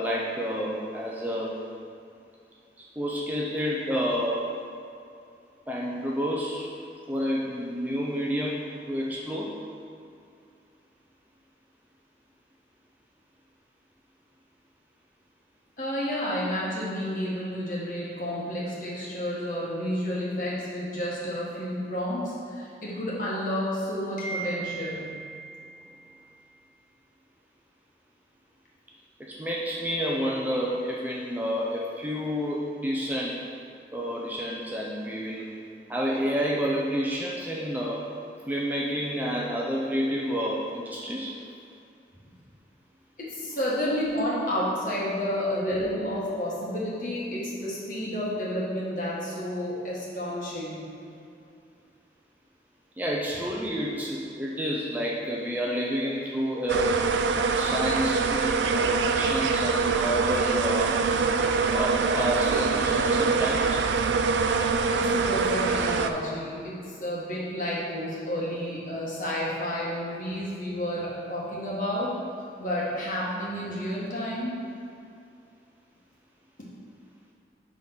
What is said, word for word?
like uh, as a sophisticated uh, pantrobos for a new medium to explore. Uh, yeah, I imagine being able to generate complex textures or visual effects with just a few prompts. It could unlock so much potential. It makes me uh, wonder if in uh, a few decent uh, decents and we will have A I collaborations in uh, filmmaking and other creative uh, industries. It's certainly not outside the realm of possibility. It's the speed of development that's so astonishing. Yeah, it's truly it's it is like uh, we are living through a science fictions and novel uh, of ourselves sometimes. That's a perfect analogy. It's a bit like those early uh, sci fi movies we were talking about, but happening in real time.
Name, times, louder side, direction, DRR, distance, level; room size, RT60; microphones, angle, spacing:
voice 1, 0.0-1.6 3.0-4.5 5.7-6.7 7.1-9.5 29.2-33.4 33.9-35.5 35.9-38.0 38.5-41.4 53.0-57.1 57.5-60.9 61.7-63.9, equal, 10° right, -3 dB, 0.5 m, -29 dB
voice 2, 15.8-26.1 43.2-50.8 64.8-72.1 72.6-74.5, equal, 45° left, -6 dB, 1.6 m, -31 dB
sound 1, 56.7-66.1, right 4 dB, 80° right, 0.4 m, -24 dB
10.0 x 3.6 x 3.9 m, 2.5 s
head